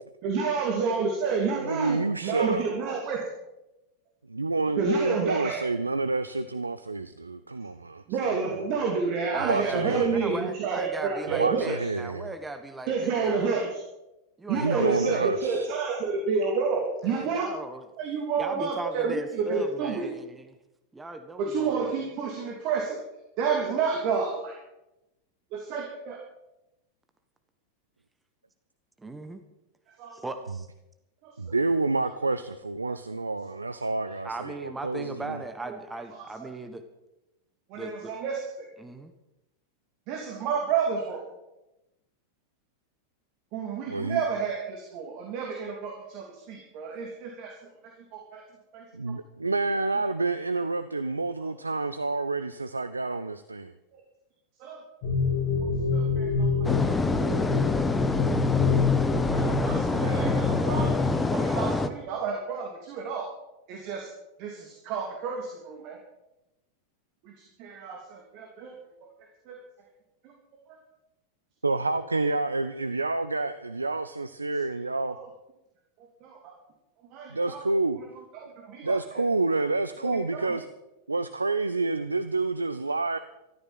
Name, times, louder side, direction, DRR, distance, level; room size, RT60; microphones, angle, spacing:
voice 1, 0.2-3.2 4.8-5.6 8.1-11.8 12.9-13.8 14.5-17.4 18.0-20.1 21.4-23.0 23.4-24.5 25.5-26.2 30.0-30.2 31.2-31.3 35.7-35.8 37.7-38.4 40.1-41.2 43.5-47.5 48.1-48.4 48.7-48.8 53.9-54.0 54.6-54.8 55.9-56.5 56.8-57.0 59.1-63.3 63.7-64.1 64.4-66.0 67.2-67.3 67.6-68.7 69.5-69.6 75.1-75.2 76.2-76.5 77.1-77.6 78.3-79.0 80.0-80.5, right 5 dB, 40° right, 0 dB, 3.0 m, -30 dB
voice 2, 1.6-2.7 4.3-8.7 9.5-10.3 11.4-12.3 14.5-15.7 31.4-35.4 43.9-44.2 48.9-53.7 71.6-75.2 77.3-78.0 78.8-80.7 81.1-83.2, right 3 dB, 80° right, 12 dB, 0.6 m, -28 dB
voice 3, 9.3-13.5 14.4-15.3 17.0-17.8 18.4-20.6 20.9-22.1 29.0-29.4 30.1-30.7 34.2-36.8 37.7-38.1 38.8-39.1, right 2 dB, 10° right, 8 dB, 1.3 m, -38 dB
sound 1, 55.0-61.1, left 4 dB, 45° left, 3.0 m, -26 dB
sound 2, 56.6-61.9, left 3 dB, 10° left, 1.2 m, -26 dB
14.0 x 13.5 x 7.6 m, 0.94 s
figure-of-eight pair, 90°, 0 cm